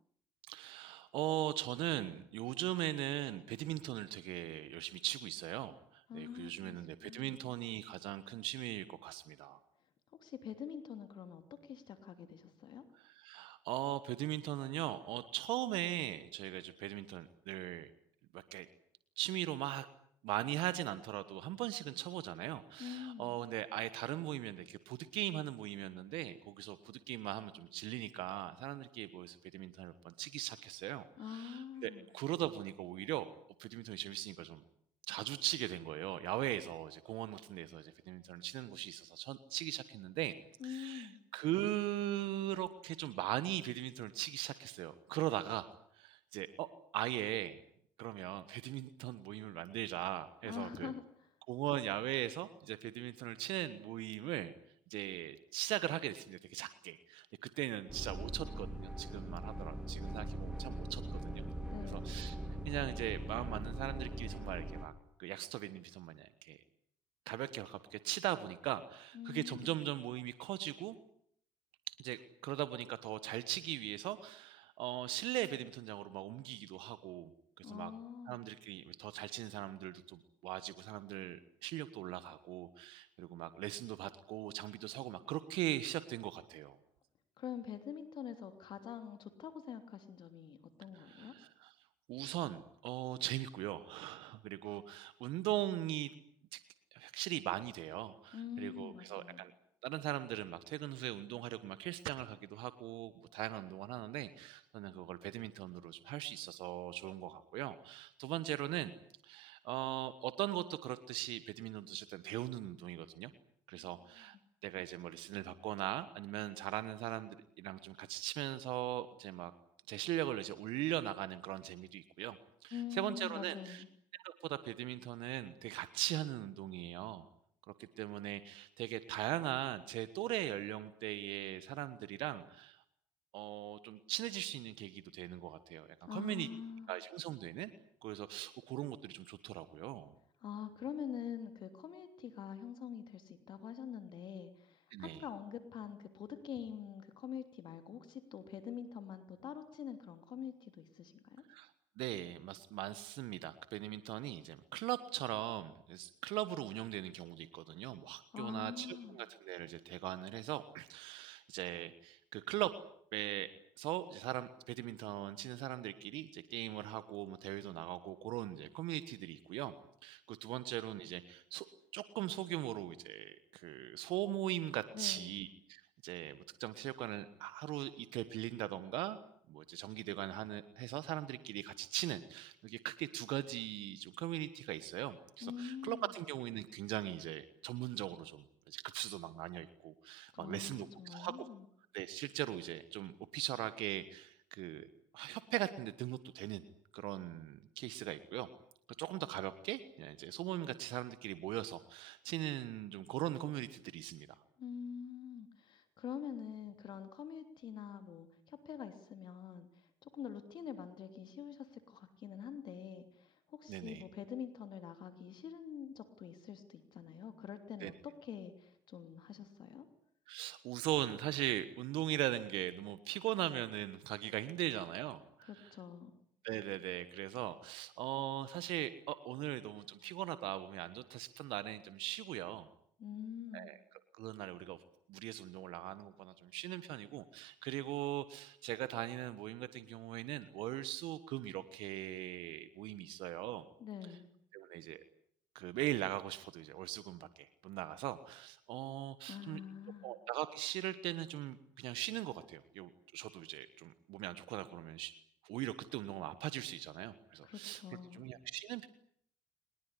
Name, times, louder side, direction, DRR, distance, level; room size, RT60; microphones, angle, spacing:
voice 1, 0.5-9.6 12.9-17.9 18.3-18.7 19.2-19.9 20.2-33.3 33.6-34.6 35.1-40.4 40.6-45.7 46.0-46.7 46.9-47.6 48.0-50.9 51.5-54.5 54.9-61.5 61.8-62.4 62.6-64.9 65.2-66.6 67.3-71.0 71.9-77.3 77.6-77.9 78.3-86.8 90.9-91.7 92.1-96.1 96.5-96.6 96.9-99.5 99.8-108.9 109.2-113.3 113.7-114.4 114.6-119.5 119.9-122.4 122.6-123.8 124.2-127.3 127.8-132.8 133.3-136.5 136.9-137.7 138.0-140.1 144.9-145.2 151.5-151.7 152.0-162.7 163.1-163.5 163.8-169.7 170.0-171.7 171.9-179.2 179.5-191.5 191.9-194.9 195.1-196.6 196.9-198.5 199.0-204.3 213.7-214.0 217.8-217.9 220.3-225.8 226.4-232.7 233.5-233.8 234.1-234.8 235.1-243.7 244.5-245.0 245.5-249.6 250.0-255.1 255.4-257.8 258.1-258.9, right 15 dB, 80° right, 14 dB, 1.3 m, -40 dB
voice 2, 6.1-6.8 7.0-7.4 10.2-12.8 22.8-23.3 31.2-32.1 40.6-41.2 50.4-51.3 61.6-62.2 69.1-69.7 77.6-78.4 87.4-91.3 98.3-99.5 113.7-114.2 122.7-123.9 136.1-136.9 140.4-151.4 158.3-159.2 174.9-175.4 185.4-186.1 190.3-191.6 204.6-219.9 225.4-226.1 233.0-233.7 243.8-244.3 249.3-250.1 257.4-258.2, left 8 dB, 60° left, 9 dB, 3.1 m, -46 dB
sound 1, 57.9-64.9, right 1 dB, 10° right, 4.0 m, -41 dB
24.0 x 21.0 x 9.9 m, 0.66 s
supercardioid pair, 65°, 9 cm